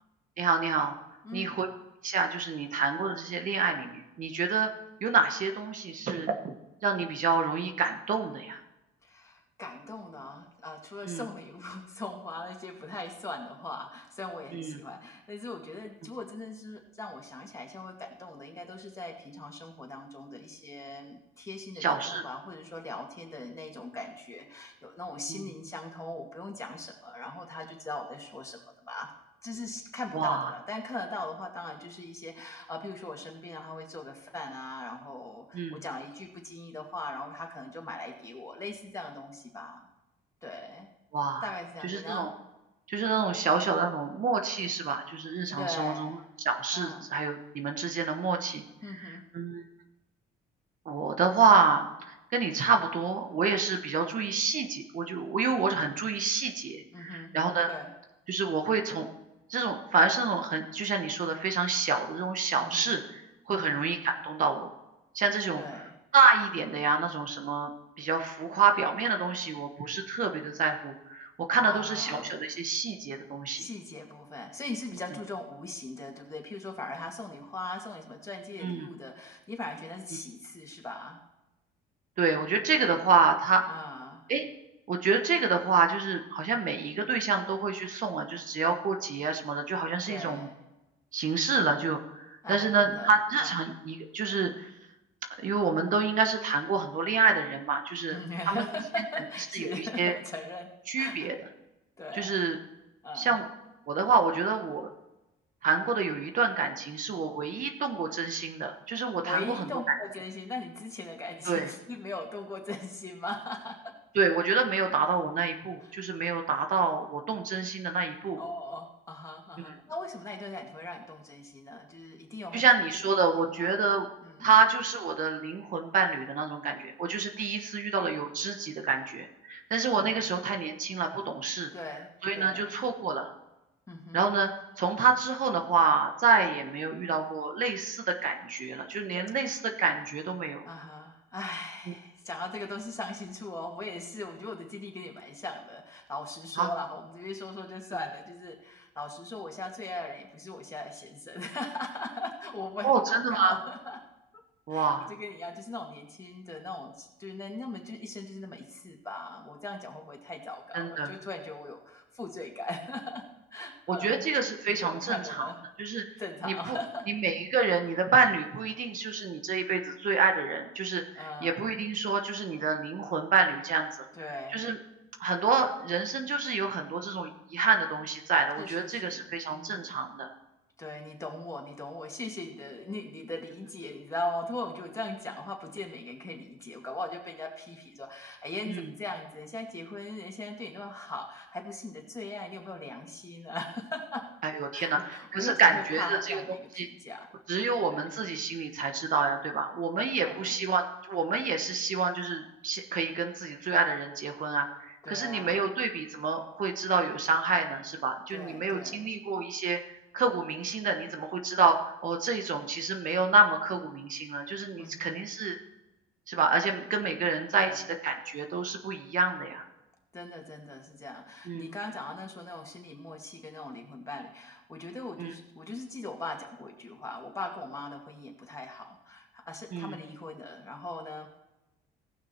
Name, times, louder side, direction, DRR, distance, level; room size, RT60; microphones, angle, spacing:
voice 1, 0.4-0.9 1.3-1.7 2.0-4.7 5.0-6.5 6.8-8.6 11.1-11.2 14.5-14.8 21.8-22.2 25.3-25.4 30.1-30.5 35.5-35.8 41.1-41.5 41.8-42.3 42.9-46.1 46.4-49.6 50.9-57.7 58.3-59.1 59.5-64.7 65.1-65.6 66.1-67.7 68.0-73.6 78.6-78.9 82.2-83.7 84.3-84.5 84.9-90.5 91.1-94.7 95.4-98.2 98.5-98.7 99.5-100.1 100.9-101.3 102.1-102.6 103.1-103.4 103.9-104.9 105.6-109.6 111.4-111.7 114.1-118.4 119.6-119.8 122.5-124.1 124.4-131.7 132.2-133.3 134.1-134.5 134.8-140.6 146.6-146.7 152.8-153.5 154.7-155.1 160.7-161.1 163.9-165.5 165.8-166.0 166.4-166.8 167.1-173.9 174.2-174.8 175.2-180.3 188.7-188.9 194.4-196.4 196.8-196.9 197.5-215.6 216.3-219.6 221.5-221.6 225.2-225.3 229.7-229.9, right 5 dB, 50° right, 7 dB, 1.1 m, -28 dB
voice 2, 1.2-1.6 9.0-29.1 29.4-39.9 40.4-40.9 41.4-42.3 45.6-46.3 46.7-47.1 48.8-49.2 56.9-57.3 57.7-57.9 62.6-62.9 63.5-63.8 65.6-66.0 71.6-72.3 72.7-72.8 73.5-81.2 83.7-84.3 90.1-90.6 92.4-93.1 93.4-93.6 98.1-100.7 101.0-101.3 102.0-102.3 103.0-103.4 109.2-114.0 118.3-122.6 123.6-123.7 124.2-124.5 130.0-130.3 131.7-132.1 132.3-132.8 133.9-134.2 140.6-154.0 154.7-164.3 164.7-165.6 166.2-167.1 171.2-171.7 174.1-174.6 178.6-180.0 180.8-194.3 194.7-197.3 197.9-198.0 200.2-200.6 205.0-205.7 208.3-209.1 214.8-215.2 217.5-217.8 220.1-231.3, left 2 dB, 15° left, 2 dB, 2.2 m, -40 dB
17.5 x 6.1 x 4.4 m, 0.97 s
cardioid pair, 110°, 17 cm